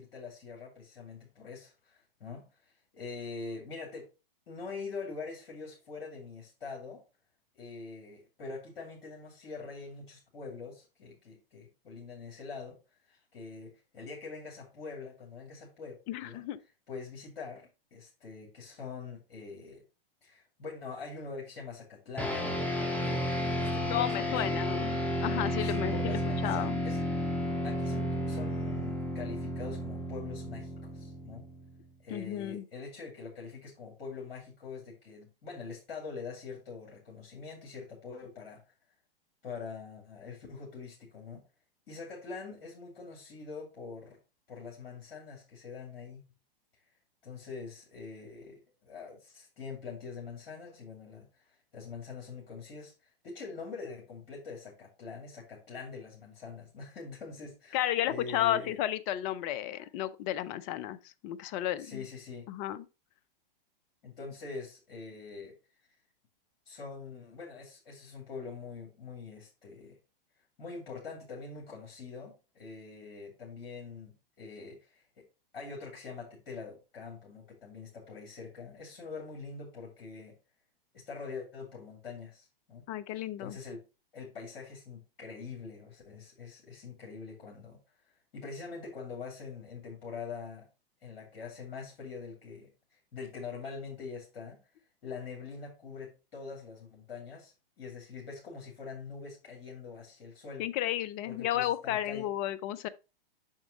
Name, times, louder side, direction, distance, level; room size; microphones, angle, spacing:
voice 1, 0.0-2.5 2.9-4.1 4.5-7.0 7.6-12.8 13.1-16.4 16.9-19.8 20.2-22.6 23.0-24.9 25.6-27.2 27.6-31.4 32.0-38.6 39.4-41.4 41.9-44.2 44.5-46.2 47.2-51.4 51.7-58.8 61.8-62.5 64.0-65.6 66.7-70.0 70.6-75.3 75.5-80.4 80.9-83.8 84.1-87.8 88.3-90.7 91.0-94.6 95.0-100.7 101.2-102.3, left 4 dB, 60° left, 2.6 m, -44 dB
voice 2, 16.1-16.6 23.9-26.8 32.1-32.6 57.7-61.0 61.2-62.0 62.5-62.8 82.9-83.6 100.6-102.9, left 13 dB, 25° left, 0.4 m, -33 dB
sound 1, 22.2-31.8, equal, 5° left, 1.6 m, -32 dB
7.3 x 6.1 x 2.9 m
hypercardioid pair, 110°, 30 cm